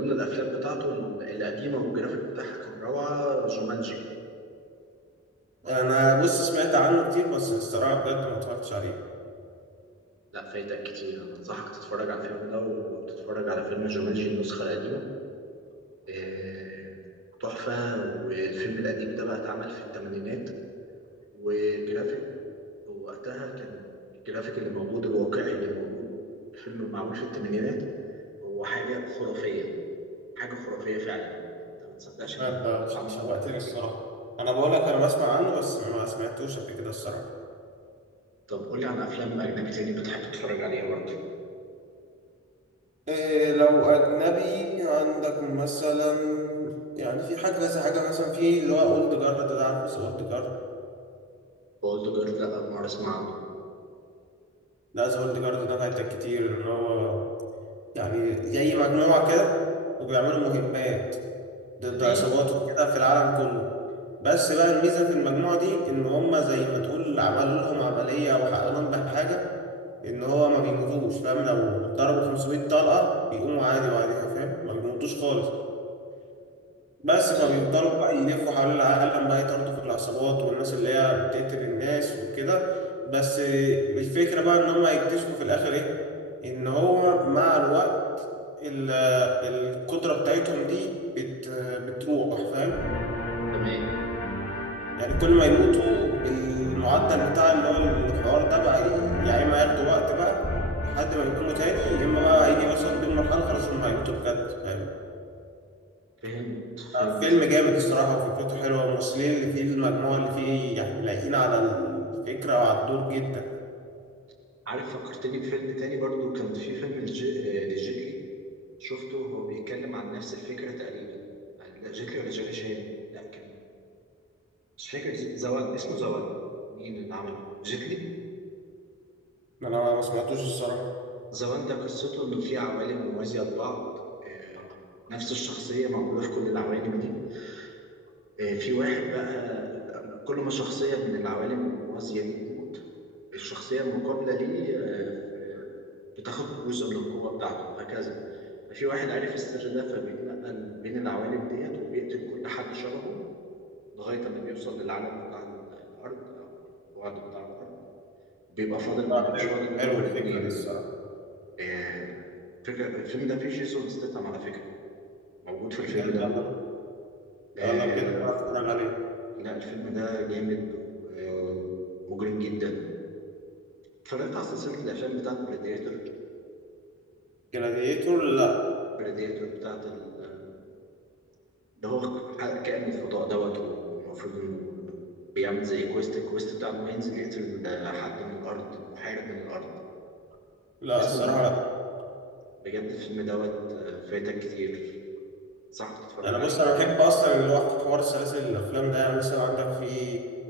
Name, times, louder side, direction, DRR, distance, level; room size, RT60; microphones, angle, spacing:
voice 1, 0.0-4.0 10.3-15.0 16.1-17.0 17.4-20.4 21.3-22.2 22.9-23.9 24.3-26.1 26.5-27.8 28.4-29.7 30.4-33.1 33.6-33.7 38.5-41.2 51.8-53.3 61.9-62.3 77.3-77.6 93.5-93.9 106.2-107.2 114.7-118.2 118.8-121.2 121.6-123.5 124.8-126.3 126.7-128.0 131.3-133.8 134.2-134.8 135.1-137.8 138.4-142.8 143.3-145.6 146.2-148.1 148.7-153.1 153.9-156.5 156.9-157.7 158.5-160.5 161.6-162.1 162.6-164.7 165.4-166.3 167.6-168.3 169.4-171.7 172.0-172.8 174.0-176.0 179.0-180.5 181.8-185.0 185.4-189.7 191.0-191.4 192.6-194.9 195.7-196.6, right 1 dB, 75° right, 1 dB, 5.5 m, -32 dB
voice 2, 5.6-8.9 32.4-33.9 34.4-37.2 43.1-50.5 54.9-57.2 57.9-59.5 60.0-61.0 61.8-63.7 64.2-69.5 70.0-75.5 77.0-82.7 83.0-85.9 86.4-88.0 88.6-92.8 95.0-100.4 100.8-104.9 106.9-113.5 129.6-130.9 134.6-134.7 159.1-159.5 159.8-160.0 160.3-160.8 166.0-166.3 167.6-168.9 177.5-178.6 190.8-191.5 196.2-200.2, right 1 dB, 40° right, 1 dB, 3.1 m, -24 dB
sound 1, 92.7-104.0, left 1 dB, 40° left, 7.1 m, -31 dB
28.0 x 18.5 x 7.7 m, 2.5 s
head